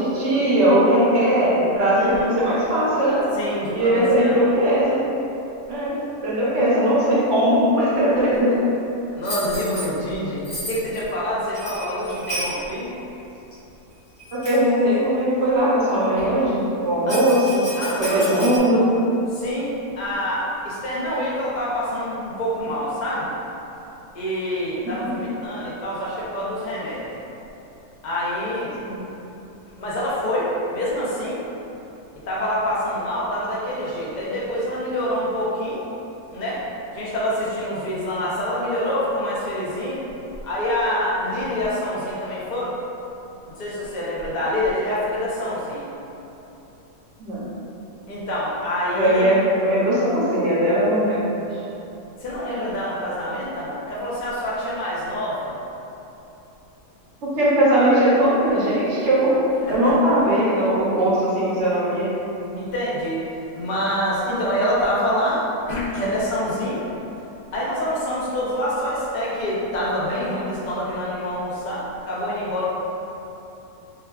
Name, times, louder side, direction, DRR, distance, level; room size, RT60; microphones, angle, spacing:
voice 1, 0.0-3.3 3.7-5.0 5.7-6.0 6.2-8.5 14.3-17.7 18.0-18.9 24.8-25.1 28.8-29.0 47.2-47.5 48.9-51.4 57.2-59.4 59.7-62.1, right 1 dB, 60° right, -8 dB, 1.0 m, -19 dB
voice 2, 2.0-2.3 3.3-4.3 9.1-12.9 16.2-16.3 17.1-17.2 17.8-18.5 19.3-23.3 24.1-27.1 28.0-28.8 29.8-31.4 32.3-35.8 36.3-36.6 36.9-40.0 40.4-42.7 43.6-45.9 48.1-49.3 52.2-55.5 59.6-59.9 62.5-63.2 63.5-65.4 65.7-66.8 67.5-72.7, equal, 45° left, -7 dB, 0.6 m, -26 dB
Bell, 9.2-9.9 10.4-11.0 11.5-12.6 13.5-13.6 14.2-14.7 17.1-18.6, equal, 25° left, 1.1 m, -32 dB
4.4 x 2.3 x 2.3 m, 2.9 s
omnidirectional pair, 1.5 m